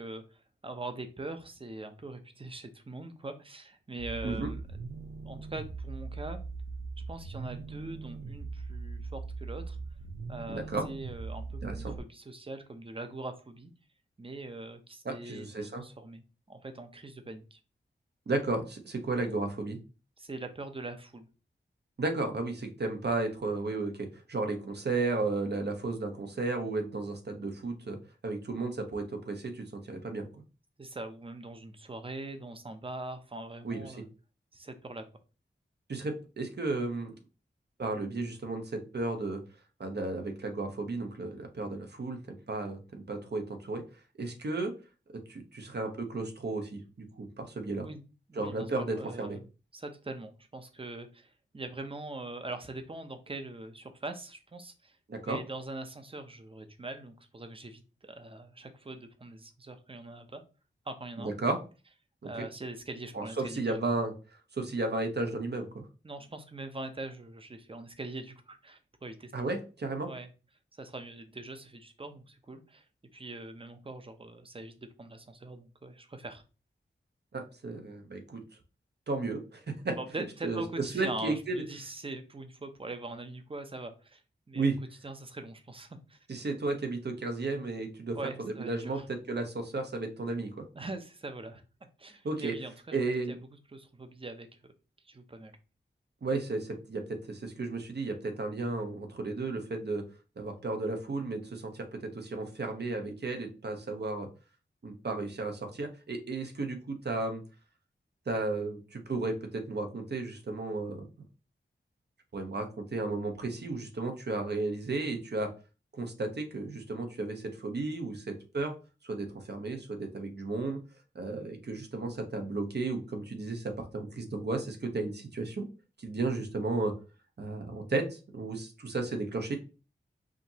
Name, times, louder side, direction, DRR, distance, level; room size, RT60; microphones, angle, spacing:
voice 1, 0.0-4.6 5.2-6.4 7.1-9.8 10.3-13.7 14.2-16.2 16.5-17.6 20.2-21.3 30.8-34.1 34.5-35.0 47.8-48.0 48.3-49.4 49.7-55.0 55.3-60.4 60.9-61.3 62.2-64.0 66.0-69.3 70.1-70.3 70.8-72.8 73.1-76.4 80.0-84.2 84.5-84.7 85.0-86.2 88.1-89.1 90.7-91.6 92.0-93.0 93.3-93.4 93.7-94.7 95.0-95.5, right 2 dB, 30° right, 8 dB, 0.7 m, -42 dB
sound 1, 4.0-12.0, right 4 dB, 75° right, 0.5 m, -40 dB
voice 2, 10.5-10.8 11.6-11.9 15.0-15.8 18.3-19.8 22.0-28.0 28.2-30.3 33.6-34.0 35.9-37.1 37.8-39.4 39.8-43.8 44.2-44.7 45.3-47.9 48.3-49.4 55.1-55.4 61.2-61.6 62.2-62.5 63.1-64.1 64.5-65.8 69.3-70.1 77.3-78.4 79.1-79.6 79.8-80.0 80.4-81.6 84.5-84.8 86.3-89.0 89.3-90.6 92.2-92.5 92.9-93.4 96.2-100.0 100.4-104.3 104.8-107.4 108.3-111.1 112.3-115.5 115.9-118.7 119.0-120.8 121.1-125.6 126.0-126.9 127.4-129.6, right 3 dB, 60° right, 5 dB, 0.9 m, -34 dB
5.0 x 2.8 x 2.8 m, 0.32 s
wide cardioid pair, 90°, 20 cm